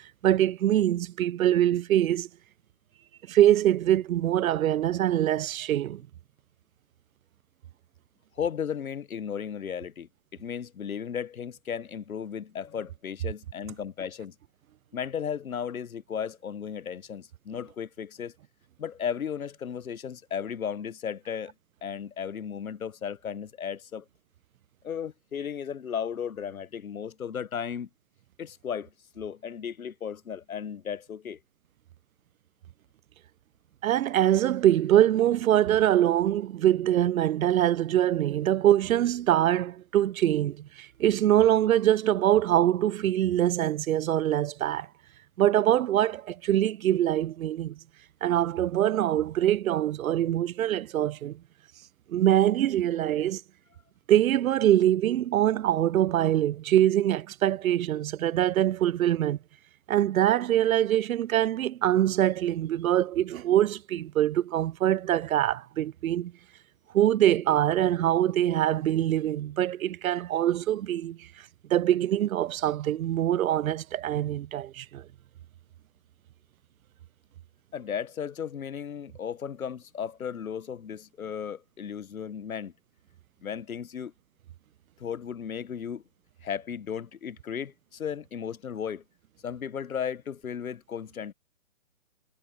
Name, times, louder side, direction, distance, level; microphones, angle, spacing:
voice 1, 0.2-2.3 3.3-6.0 33.8-44.9 45.4-47.8 48.2-51.4 52.1-53.4 54.1-59.4 59.9-66.3 66.9-71.3 71.7-75.0, right 12 dB, 75° right, 0.5 m, -24 dB
voice 2, 8.4-14.3 14.9-18.3 18.8-21.5 21.8-24.0 24.8-27.9 28.4-31.4 77.7-82.7 83.4-84.1 85.0-86.0 86.4-89.0 89.4-91.3, left 7 dB, 90° left, 1.0 m, -35 dB
hypercardioid pair, 145°, 41 cm